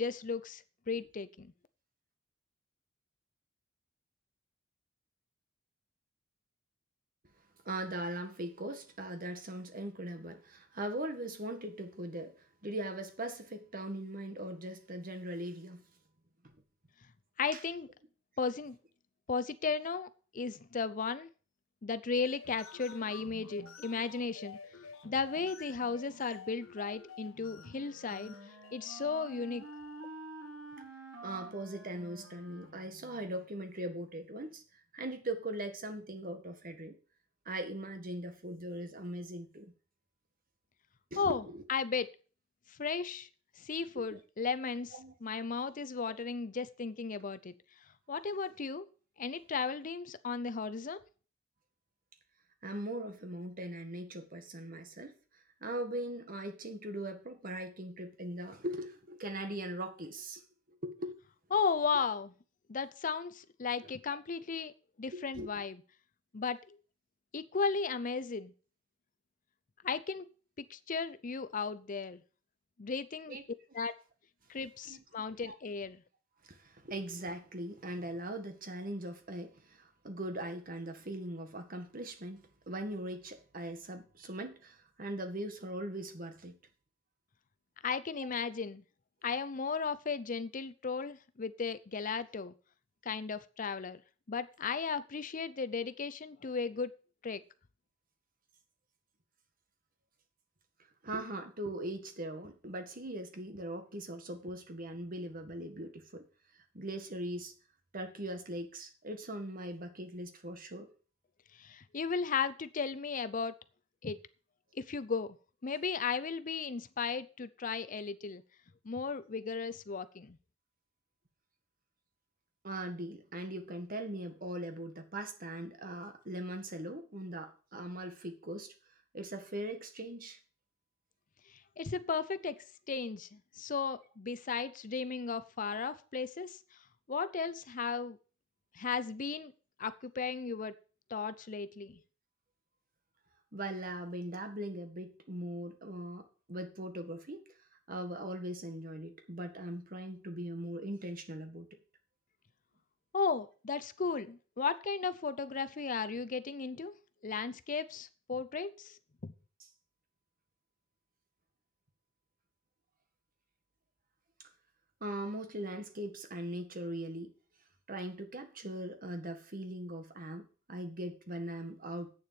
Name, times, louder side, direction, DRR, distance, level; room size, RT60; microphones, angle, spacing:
voice 1, 0.0-1.5 17.4-17.9 18.4-18.8 19.3-20.1 20.3-21.3 21.8-24.6 25.0-28.3 28.7-29.6 41.2-41.4 41.7-42.1 42.7-43.3 43.6-44.9 45.2-47.5 48.1-48.9 49.2-51.0 61.5-62.3 62.7-64.7 65.0-65.8 66.3-66.8 67.3-68.5 69.8-70.3 70.6-72.2 72.8-73.4 73.7-73.9 74.5-76.0 87.8-88.8 89.2-92.5 93.0-94.0 94.3-96.9 97.2-97.4 111.6-113.5 114.0-114.2 114.7-115.4 115.6-118.4 118.8-120.4 131.8-136.6 137.1-138.2 138.7-139.5 139.8-140.7 141.1-142.0 153.1-156.9 157.2-159.3, left 5 dB, 40° left, 13 dB, 0.6 m, -35 dB
voice 2, 7.7-15.8 17.5-17.6 23.6-23.7 31.2-37.0 37.5-39.7 41.1-41.6 44.0-44.1 44.9-45.1 52.6-55.2 55.6-60.4 60.7-61.1 63.8-63.9 65.1-65.6 73.3-73.4 74.9-75.0 75.5-75.6 76.5-86.6 101.0-106.3 106.7-107.5 107.9-110.9 122.6-128.7 129.1-130.4 143.5-147.4 147.9-151.7 165.0-167.3 167.9-172.1, right 1 dB, 45° right, 7 dB, 1.8 m, -40 dB
sound 1, 22.1-30.4, left 6 dB, 90° left, 0.9 m, -52 dB
Wind instrument woodwind instrument, 27.3-33.4, right 2 dB, 75° right, 5.6 m, -49 dB
8.6 x 7.1 x 7.5 m, 0.38 s
head